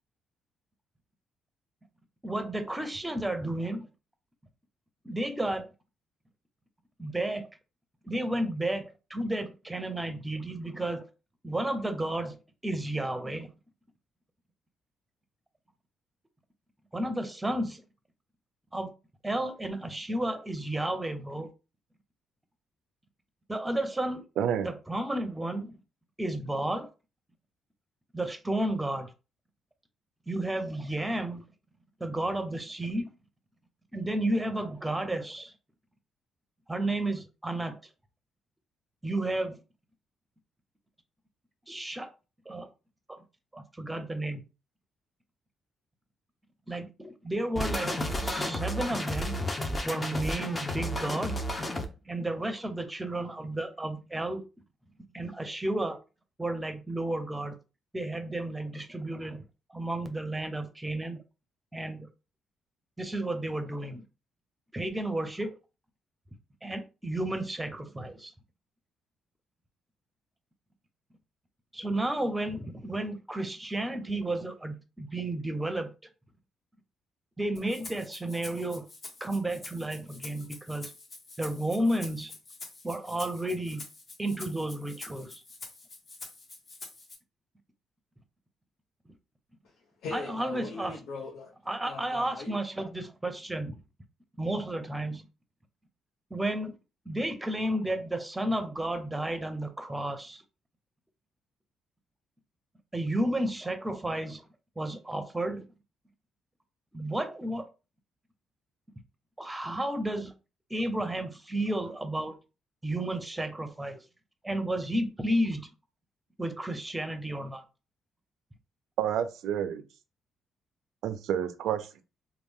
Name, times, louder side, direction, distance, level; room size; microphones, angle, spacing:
voice 1, 2.2-3.9 5.0-5.7 7.0-7.5 8.0-11.0 11.4-12.4 12.6-13.5 16.9-17.8 18.7-18.9 19.2-21.5 23.5-24.2 24.6-25.7 26.2-26.9 28.1-29.1 30.3-31.5 32.0-33.1 33.9-35.5 36.7-37.8 39.0-39.6 41.7-42.1 42.5-42.7 43.5-44.4 46.7-49.4 49.8-51.5 52.1-54.4 55.1-56.0 56.4-57.5 57.9-59.4 59.7-61.2 61.7-62.1 63.0-64.0 64.7-65.6 66.6-68.3 71.7-75.9 77.4-78.9 79.2-80.9 81.4-82.3 82.8-83.8 84.2-85.4 90.1-90.9 91.7-93.8 94.4-95.2 96.3-96.7 97.1-100.4 102.9-104.4 104.8-105.6 106.9-107.6 109.4-110.3 110.7-112.3 112.8-114.0 114.4-115.7 116.4-117.6, right 1 dB, 10° right, 0.7 m, -32 dB
voice 2, 24.4-24.7 119.0-119.8 121.0-121.9, right 9 dB, 80° right, 0.4 m, -29 dB
sound 1, 47.6-51.9, left 1 dB, 25° left, 0.8 m, -32 dB
Rattle (instrument), 77.6-87.2, left 3 dB, 40° left, 1.4 m, -46 dB
voice 3, 89.6-91.5 91.8-92.5, left 4 dB, 80° left, 0.8 m, -40 dB
3.1 x 2.3 x 3.6 m
cardioid pair, 90°, 0 cm